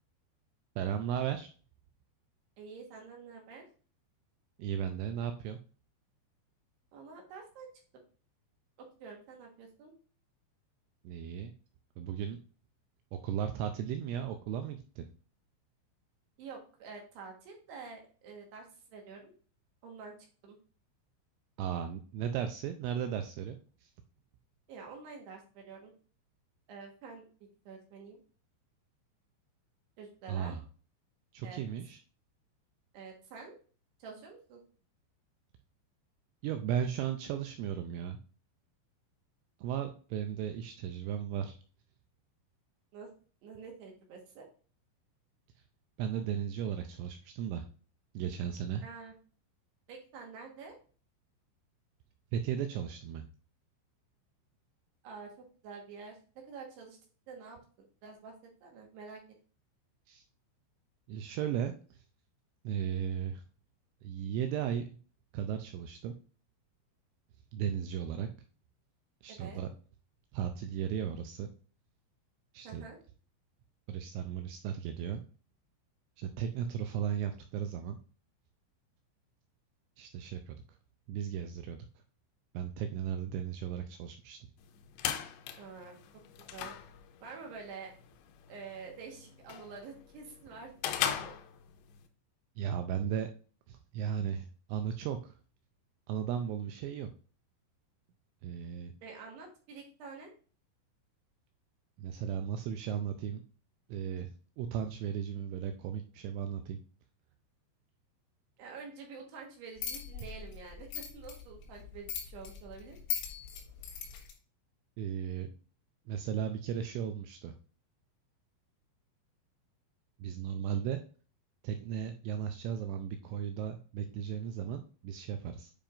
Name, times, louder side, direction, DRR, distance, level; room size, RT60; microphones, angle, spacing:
voice 1, 0.8-1.5 4.6-5.6 11.0-11.5 12.0-12.4 13.1-15.1 21.6-23.9 30.3-30.6 31.3-32.0 36.4-38.2 39.6-41.6 46.0-47.7 48.1-48.8 52.3-53.2 60.1-60.2 61.1-62.0 62.6-63.4 64.0-65.0 65.3-66.1 67.5-68.3 69.2-69.7 70.3-71.5 72.5-72.8 73.9-75.2 76.2-78.0 80.0-80.6 81.1-81.8 82.5-84.4 92.6-93.3 93.7-95.4 96.1-97.1 98.4-98.9 102.0-103.4 103.9-104.3 104.6-106.8 115.0-115.5 116.1-117.5 120.2-121.0 121.6-125.7, right 9 dB, 85° right, 6 dB, 2.8 m, -35 dB
voice 2, 2.6-3.6 6.9-7.7 9.0-9.9 16.4-19.3 19.8-20.2 20.4-20.6 24.7-25.9 26.7-27.3 27.7-28.2 30.0-30.6 31.4-31.6 32.9-33.5 34.0-34.6 42.9-43.1 43.4-44.4 48.8-49.1 49.9-50.7 55.0-55.3 55.6-56.2 56.5-57.0 57.3-58.3 58.6-59.2 69.3-69.6 72.6-73.0 85.6-86.0 86.5-86.8 87.2-87.9 88.5-91.3 99.0-100.3 108.6-113.0, right 5 dB, 65° right, 1 dB, 3.2 m, -48 dB
sound 1, 84.6-92.1, left 10 dB, 85° left, 2.6 m, -39 dB
sound 2, 109.8-114.3, left 7 dB, 70° left, 3.4 m, -40 dB
8.7 x 5.0 x 2.5 m, 0.39 s
omnidirectional pair, 5.7 m